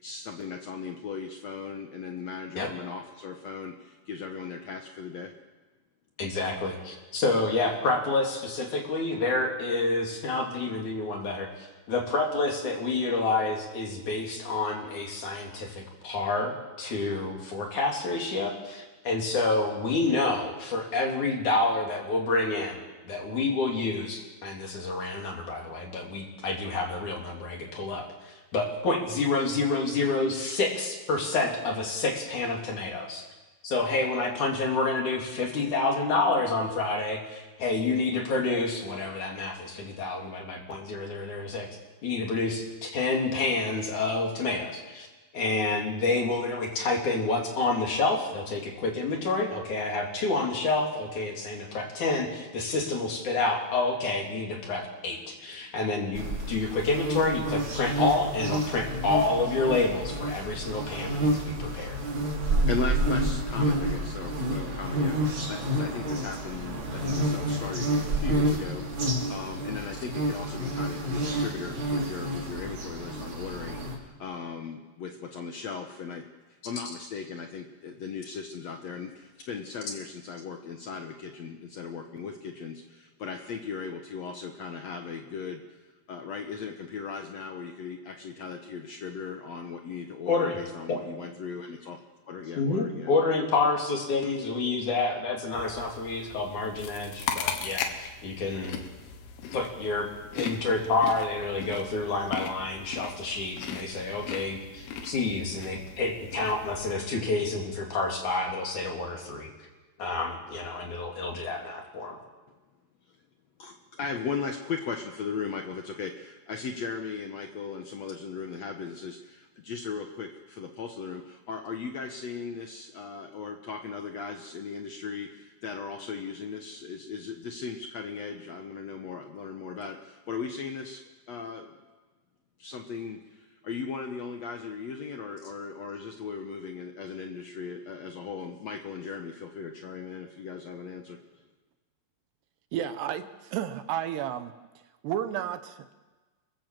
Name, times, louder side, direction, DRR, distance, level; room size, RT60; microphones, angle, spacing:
voice 1, 0.0-5.3 62.7-76.2 76.6-85.8 86.1-92.0 92.3-93.1 113.6-131.0 131.3-131.7 132.6-141.2, left 5 dB, 90° left, 4 dB, 1.4 m, -37 dB
voice 2, 6.2-33.3 33.6-41.7 42.0-45.1 45.3-62.0 90.3-90.6 90.9-91.0 92.6-98.8 99.5-100.1 100.3-109.5 110.0-112.1, left 3 dB, 45° left, 0 dB, 4.3 m, -28 dB
sound 1, 56.1-74.0, right 1 dB, 30° right, 3.3 m, -29 dB
I eat a carrot, 95.5-106.9, left 7 dB, 75° left, 3.5 m, -38 dB
voice 3, 142.7-144.5 145.0-146.0, right 10 dB, 80° right, 10 dB, 3.1 m, -32 dB
27.0 x 19.5 x 7.7 m, 1.3 s
omnidirectional pair, 5.0 m